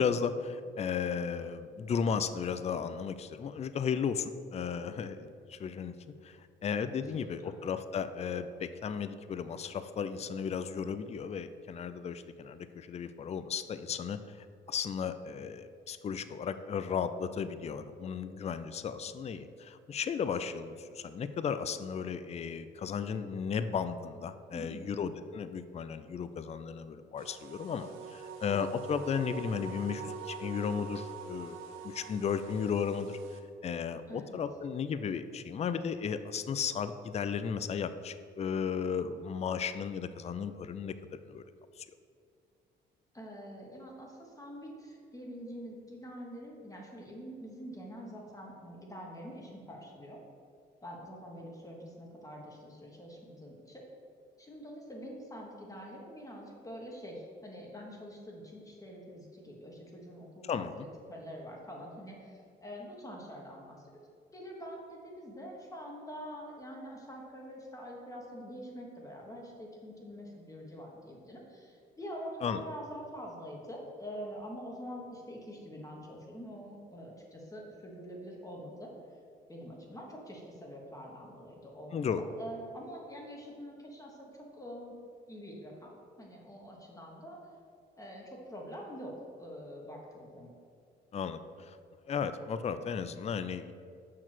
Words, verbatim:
Biraz da, eee, durumu aslında biraz daha anlamak isterim. Öncelikle hayırlı olsun, eee, çocuğun için. Eee, dediğin gibi o tarafta, eee, beklenmedik böyle masraflar insanı biraz yorabiliyor ve kenarda da, işte, kenarda köşede bir para olması da insanı aslında, eee, psikolojik olarak, eee, rahatlatabiliyor. Hani, onun güvencesi aslında iyi. Şeyle başlayalım istiyorsan. Ne kadar aslında öyle, eee, kazancın ne bandında? Eee, euro dedin. Büyük ihtimalle, hani, euro kazandığını böyle varsayıyorum ama, eee, o tarafta, ne bileyim, hani, bin beş yüz iki bin euro mudur? Iıı, üç bin dört bin euro arası mıdır? Eee, o tarafta ne gibi bir şeyin var? Bir de, eee, aslında sabit giderlerin mesela yaklaşık, ııı, maaşının ya da kazandığın paranın ne kadarını böyle kapsıyor? Eee, ya, aslında sabit diyebileceğimiz giderlerin yani, şöyle, evimizin genel zaten, hani, giderlerini eşim karşılıyor. Ben zaten belli bir süre öncesine kadar da, işte, bir süre çalışmadığım için. Şimdi dolayısıyla benim sabit giderlerim birazcık böyle şey, hani, ben çalıştığım için, işte, eve temizlikçi geliyor, işte, çocuğun okul Tamam. kredisi paraları var falan, hani, eee, bu tarz şeylerden bahsediyoruz. Gelir bant dediğimizde şu anda, yani, aşağı yukarı, işte, aylık biraz tabii değişmekle beraber, işte, iki bin iki bin beş yüz euro civarı diyebilirim. Bir ara bundan Anladım. biraz daha fazlaydı, eee, ama o zaman, işte, iki işte birden çalışıyordum ve o, eee, açıkçası sürdürülebilir olmadı benim açımdan. Çok çeşitli sebeplerden dolayı da olmadı. Doğru. Eee, ama, yani, yaşadığım ülke için aslında bu çok, ııı, iyi bir rakam. Hani, o açıdan da, eee, çok problem yok, ııı, baktığın zaman. Anladım. Evet, o tarafta en azından, hani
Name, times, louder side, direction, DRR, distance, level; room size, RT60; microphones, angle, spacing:
voice 1, 0.0-5.9 6.2-14.2 14.7-31.6 31.8-33.2 33.6-40.9 41.3-41.4 41.8-41.9 60.4-60.9 72.4-72.6 81.9-82.2 91.1-91.8 92.1-93.7, left 6 dB, 35° left, 11 dB, 0.4 m, -35 dB
voice 2, 7.0-7.6 24.5-24.9 34.1-34.4 43.1-50.2 50.8-53.8 54.4-63.8 64.3-78.9 79.5-84.9 85.3-85.9 86.2-87.4 88.0-90.5, equal, 15° left, -2 dB, 1.4 m, -45 dB
sound 1, 27.2-33.4, right 5 dB, 85° right, 0.7 m, -45 dB
5.9 x 4.6 x 6.1 m, 2.3 s
cardioid pair, 90°, 20 cm